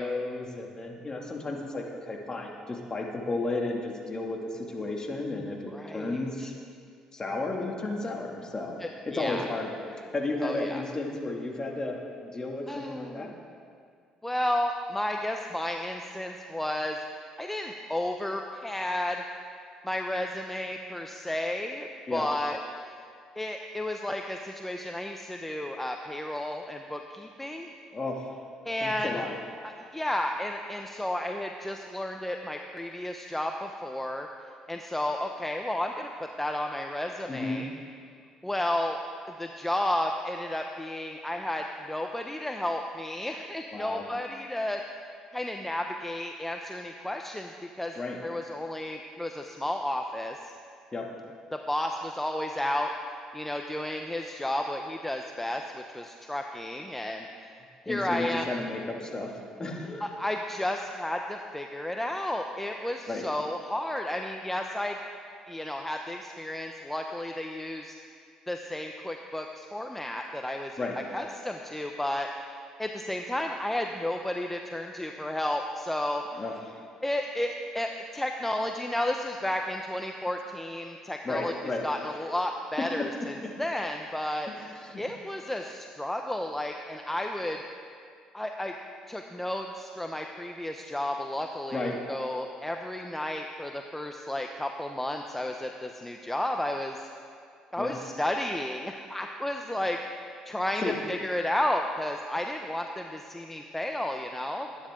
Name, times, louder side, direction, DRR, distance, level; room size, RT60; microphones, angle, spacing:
voice 1, 0.0-6.5 7.1-8.8 9.1-13.3 22.1-22.3 27.9-28.3 28.8-29.3 37.3-37.6 43.7-44.0 48.0-48.2 50.9-51.0 57.9-59.3 59.6-60.0 63.1-63.2 70.8-71.0 76.4-76.8 81.2-82.4 84.5-85.0 91.7-92.0 97.8-97.9 100.8-100.9, left 2 dB, 30° left, 0 dB, 2.6 m, -33 dB
voice 2, 5.7-6.5 8.8-9.4 10.4-10.8 12.7-13.3 14.2-17.0 17.4-19.2 19.8-22.6 23.4-27.7 28.6-29.2 29.6-34.3 34.7-36.1 36.4-37.7 38.4-39.0 39.4-44.8 45.3-47.9 48.2-50.5 51.7-52.9 53.3-57.3 57.9-58.5 60.0-65.0 65.5-67.9 68.5-70.8 71.1-72.3 72.8-76.4 77.0-81.5 81.8-84.5 85.0-87.6 88.3-88.7 89.1-97.0 97.7-100.0 100.5-104.9, left 1 dB, 10° left, 3 dB, 0.9 m, -32 dB
20.5 x 9.9 x 3.9 m, 2.2 s
hypercardioid pair, 60°, 2 cm